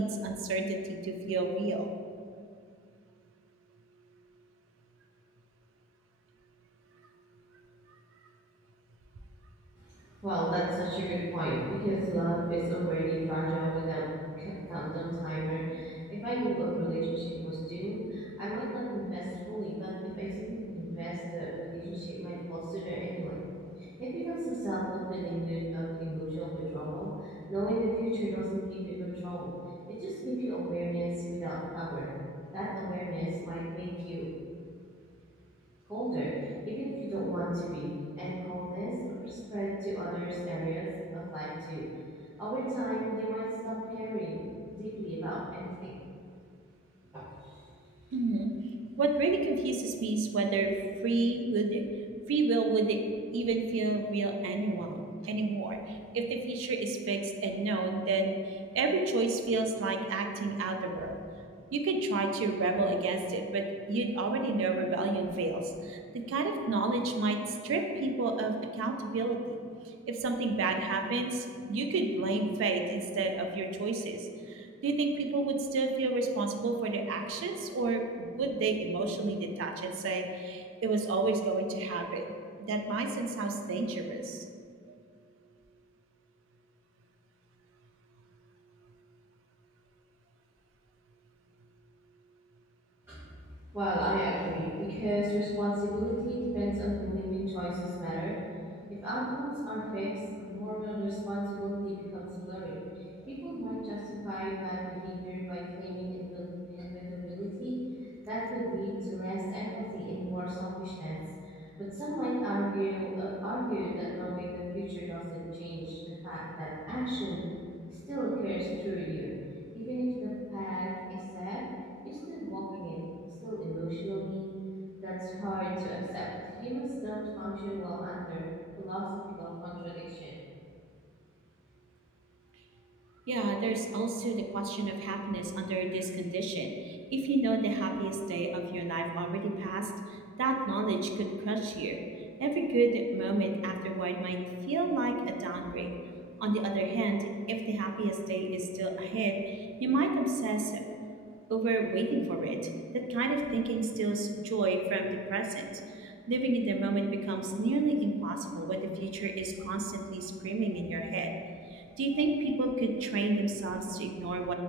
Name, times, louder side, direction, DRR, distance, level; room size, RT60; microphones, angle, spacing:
voice 1, 0.0-1.9 48.1-48.5 49.0-50.7 51.0-51.8 52.3-53.0 53.3-55.0 55.2-61.2 61.7-66.0 66.3-67.4 67.6-69.6 70.1-74.2 74.5-82.2 82.7-84.4 133.3-139.8 140.4-142.0 142.4-144.4 144.7-145.9 146.4-147.2 147.5-150.7 151.5-152.6 152.9-155.7 156.0-161.3 161.7-164.5, right 3 dB, 75° right, 5 dB, 0.3 m, -30 dB
voice 2, 9.7-14.0 14.3-23.4 23.8-29.5 29.9-32.1 32.5-34.3 35.9-41.8 42.4-45.9 47.1-47.6 93.1-93.3 93.7-98.4 98.9-100.1 100.4-106.5 106.7-117.4 117.9-119.3 119.7-121.6 122.0-123.0 123.4-124.4 125.0-128.4 128.8-129.0 129.4-130.4 161.0-161.3 162.1-162.2, right 1 dB, 15° right, -13 dB, 0.8 m, -34 dB
3.4 x 2.9 x 3.0 m, 2.2 s
head